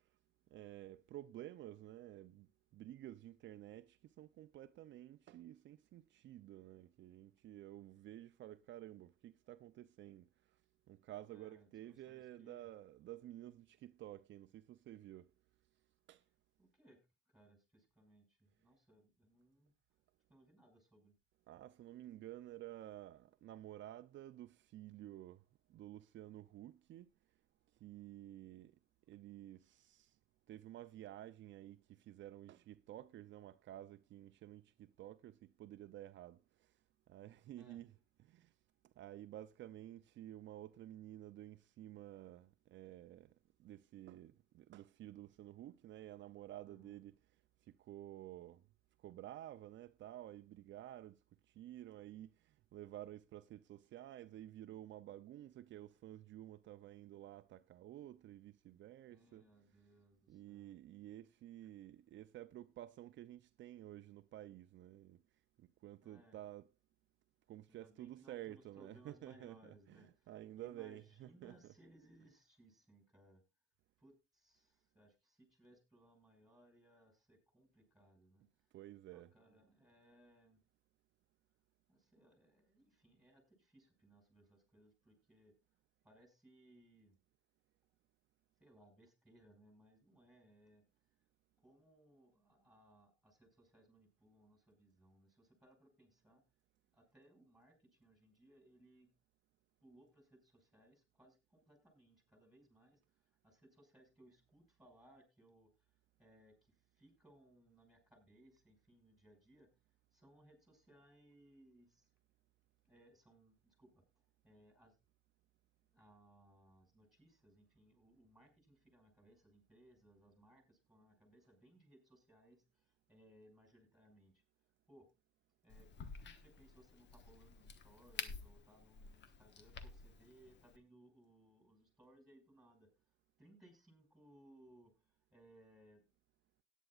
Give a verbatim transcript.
é, problemas, né? Brigas de internet que são completamente sem sentido, né? Que a gente, eu vejo e falo, caramba, por que que isso está acontecendo? Um caso agora que É, teve discussões é que. da, das meninas do TikTok, hein? Não sei se você viu. O que, cara, especificamente? Nossa, eu não, acho que eu não vi nada sobre. Ah, se eu não me engano, era namorada do filho do Luciano Huck, que eles teve uma viagem aí que fizeram os TikTokers, né? Uma casa que encheram de TikTokers, o que que poderia dar errado? Aí, É, aí basicamente uma outra menina deu em cima é, desse do filho do Luciano Huck, né? E a namorada aham. dele ficou ficou brava, né, tal, aí brigaram, discutiram, aí levaram isso para as redes sociais, aí virou uma bagunça que aí os fãs de uma estavam indo lá atacar a outra e vice-versa. Meu Deus do céu. E, e esse, essa é a preocupação que a gente tem hoje no país, né? Enquanto É, tá como se ainda tivesse bem tudo que não temos certo, né? problemas maiores, né? Ainda bem. Imagina se eles existissem, cara. Putz, acho que se tivesse problema maior ia ser complicado, né? Pois Pô, é. cara, é. Assim, é- enfim, é até difícil opinar sobre essas coisas porque parece, sei lá, besteira, né? Mas não é. É como a- a- as redes sociais manipulam a nossa visão, né? Se você parar para pensar, até o marketing hoje em dia, ele pulou para as redes sociais quase que completamente, cada vez mais. As redes sociais que eu escuto falar, que eu é, que ficam na minha cabeça, enfim, no dia a dia, são redes sociais, é, são, desculpa, é, as, as notícias, enfim, o, o marketing que fica na minha cabeça, as empresas, as marcas que ficam na minha cabeça, vem de redes sociais, é, majoritariamente. Pô, é, com que frequência você não tá rolando nos stories ou tá no Instagram, pô, você vê, tá vendo o- os stories e aí do nada. trinta e cinco é,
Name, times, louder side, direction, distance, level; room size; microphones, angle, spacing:
voice 1, 0.5-10.3 10.9-15.3 16.1-16.2 21.5-25.4 25.7-27.1 27.8-28.7 29.1-30.1 30.5-36.7 37.1-38.5 39.0-43.3 43.6-47.2 47.7-48.6 49.0-51.2 51.5-59.5 60.3-65.2 65.6-66.7 67.5-71.8 78.7-79.3, right 13 dB, 70° right, 0.5 m, -52 dB
voice 2, 11.3-12.7 16.6-19.7 20.3-21.1 37.6-37.8 46.6-47.0 59.1-60.7 66.0-66.4 67.7-73.4 74.0-78.5 79.1-80.6 81.9-85.5 86.0-87.1 88.6-90.8 91.6-96.4 96.9-99.2 99.8-109.7 110.1-112.1 112.8-114.0 114.4-115.0 115.9-124.4 124.9-125.1 125.6-132.9 133.4-136.0, right 1 dB, ahead, 5.7 m, -66 dB
Crack, 125.7-130.8, left 5 dB, 65° left, 1.2 m, -50 dB
17.0 x 10.0 x 2.4 m
cardioid pair, 90°, 20 cm